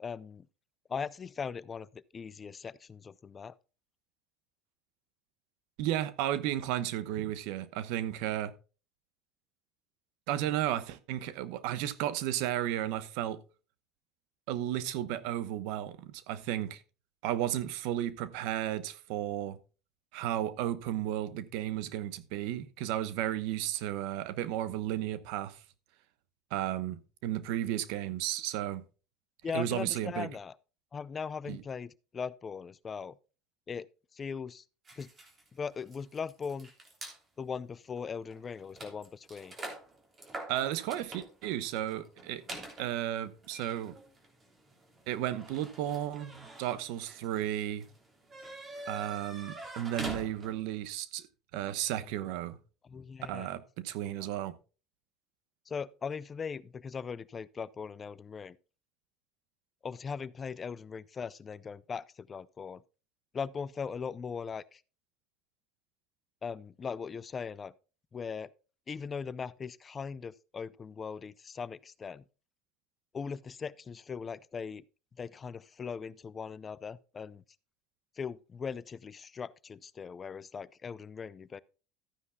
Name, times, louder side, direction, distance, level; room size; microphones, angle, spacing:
voice 1, 0.0-0.5 0.9-3.5 29.4-30.6 30.9-33.2 33.7-33.9 34.1-34.6 35.0-35.1 35.5-36.7 37.4-39.5 52.8-53.5 54.2-54.3 55.7-58.6 59.8-62.8 63.3-64.8 66.4-67.7 68.1-68.5 68.9-72.2 73.1-74.8 75.2-77.4 78.2-81.6, left 6 dB, 25° left, 0.5 m, -39 dB
voice 2, 5.8-8.5 10.3-13.4 14.5-16.8 17.2-19.6 20.1-25.6 26.5-28.8 29.5-30.3 31.5-31.6 40.5-42.4 42.8-43.9 45.1-47.9 48.9-51.2 51.5-52.6 53.3-54.5, right 12 dB, 75° right, 1.0 m, -33 dB
sound 1, 34.9-37.2 37.9-38.0 38.3-50.8, right 2 dB, 25° right, 3.2 m, -46 dB
13.5 x 9.7 x 2.3 m
supercardioid pair, 115°, 0 cm